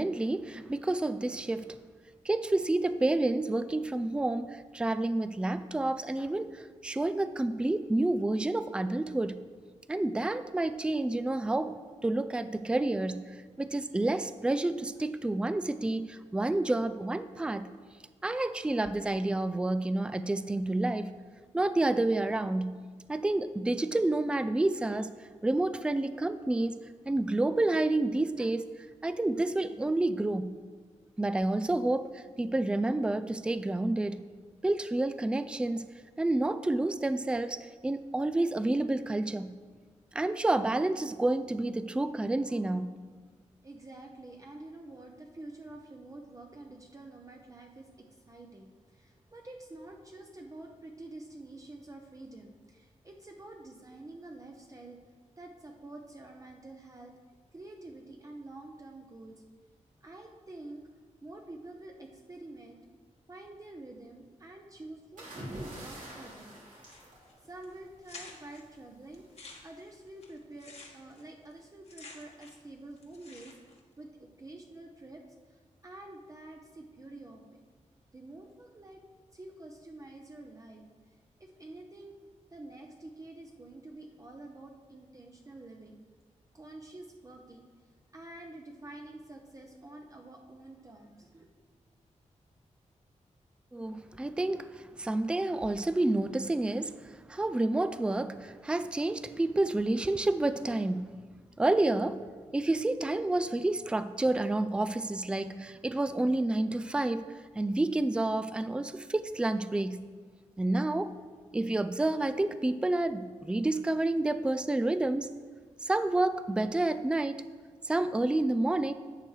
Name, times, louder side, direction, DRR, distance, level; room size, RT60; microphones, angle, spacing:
voice 1, 0.0-1.8 2.2-9.4 9.9-17.7 18.2-21.1 21.5-22.8 23.1-25.1 25.4-28.7 29.0-30.6 31.2-34.2 34.6-35.9 36.2-39.5 40.1-42.9 93.7-101.1 101.6-102.2 102.5-110.0 110.6-111.1 111.5-115.3 115.8-117.4 117.8-118.9, right 2 dB, 10° right, 12 dB, 0.3 m, -29 dB
voice 2, 43.6-55.0 55.4-57.1 57.5-59.4 60.0-60.8 61.2-62.8 63.3-66.6 67.4-73.6 74.0-77.6 78.1-79.0 79.3-80.9 81.4-82.2 82.5-86.0 86.5-87.7 88.1-91.5, right 2 dB, 25° right, 1 dB, 0.8 m, -48 dB
sound 1, 65.2-67.9 69.2-69.5, right 1 dB, 85° right, 2.9 m, -45 dB
sound 2, 66.8-67.3 67.6-67.7 68.0-68.6 69.1-72.7 73.0-73.8, left 3 dB, 60° left, 1.4 m, -50 dB
11.0 x 7.6 x 3.2 m, 1.5 s
wide cardioid pair, 95°, 13 cm